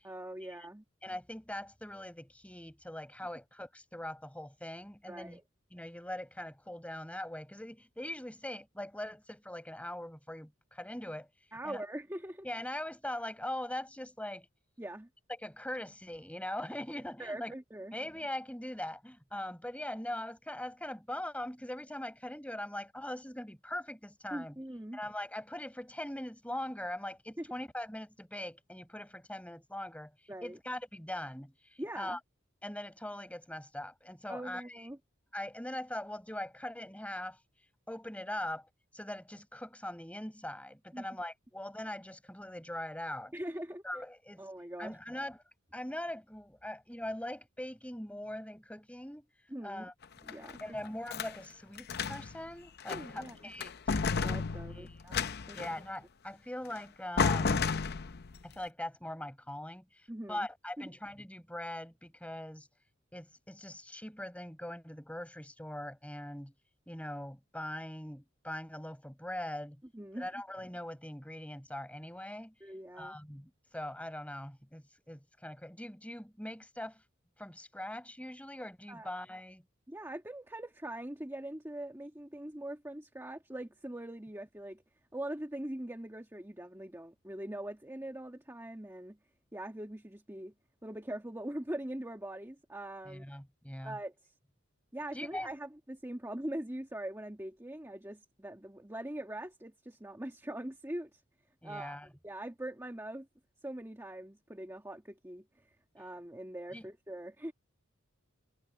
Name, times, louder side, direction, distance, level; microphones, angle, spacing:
voice 1, 0.0-0.8 5.1-5.4 11.5-12.5 14.8-15.1 17.2-18.0 24.3-25.0 27.4-27.5 30.3-30.6 31.8-32.2 34.3-35.0 40.9-41.1 43.3-43.8 44.4-45.0 49.5-49.9 50.2-50.6 52.9-53.5 54.1-55.6 60.1-60.5 60.8-60.9 69.9-70.3 72.6-73.1 78.9-79.1 79.9-84.8 85.1-89.2 89.5-90.5 90.8-93.2 93.8-94.3 94.9-101.2 101.6-102.0 102.2-103.3 103.6-105.7 105.9-107.5, right 1 dB, 10° right, 1.5 m, -42 dB
voice 2, 1.0-5.4 5.7-11.3 11.6-11.8 12.4-14.5 15.4-17.5 17.9-24.6 24.9-30.1 30.4-32.2 32.6-34.9 35.3-37.4 37.9-38.7 38.9-43.3 43.8-44.4 44.8-45.4 45.7-49.3 49.6-49.9 50.6-54.0 54.8-55.0 55.6-57.7 58.4-62.7 63.1-66.5 66.9-69.8 70.1-72.5 72.9-77.0 77.4-79.7 93.0-94.0 95.1-95.5 101.6-102.1 106.7-106.8, left 1 dB, 5° left, 5.8 m, -41 dB
sound 1, 50.0-51.4 51.8-52.4 52.8-53.3 53.6-55.8 56.7-56.8 57.2-58.4, left 5 dB, 50° left, 0.7 m, -32 dB
head